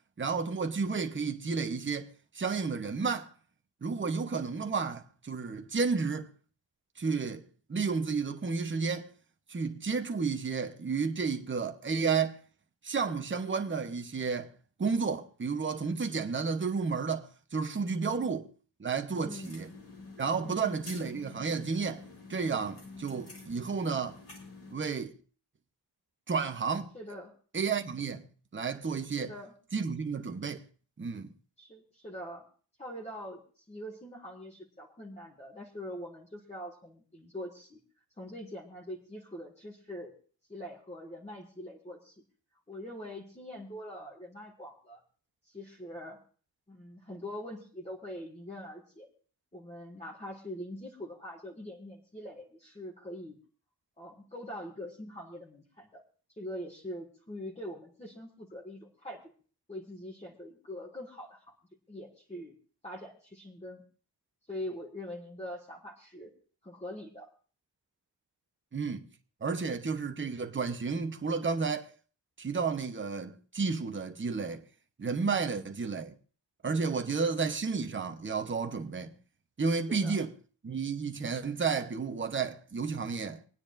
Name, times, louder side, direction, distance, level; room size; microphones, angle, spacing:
voice 1, 0.2-2.1 2.3-3.3 3.8-6.3 7.0-7.4 7.7-9.1 9.5-12.4 12.8-14.5 14.8-18.5 18.8-19.7 20.2-22.0 22.3-24.2 24.7-25.1 26.3-26.9 27.5-28.3 28.5-29.3 29.7-30.6 31.0-31.3 68.7-69.1 69.4-71.9 72.4-74.6 75.0-76.1 76.6-79.1 79.6-80.3 80.6-83.5, right 5 dB, 30° right, 1.0 m, -32 dB
voice 2, 19.2-19.6 20.4-20.8 26.9-27.3 29.2-29.5 31.6-32.5 32.8-33.4 33.7-37.8 38.2-40.1 40.5-42.1 42.7-45.0 45.5-46.2 46.7-49.1 49.5-53.4 54.0-56.0 56.4-59.3 59.7-61.5 61.9-62.6 62.8-63.8 64.5-66.3 66.6-67.3 75.2-75.5 76.8-77.0 79.9-80.2, left 1 dB, 15° left, 1.9 m, -43 dB
sound 1, 19.4-24.7, left 3 dB, 70° left, 4.6 m, -49 dB
25.5 x 9.7 x 2.6 m
wide cardioid pair, 115°, 41 cm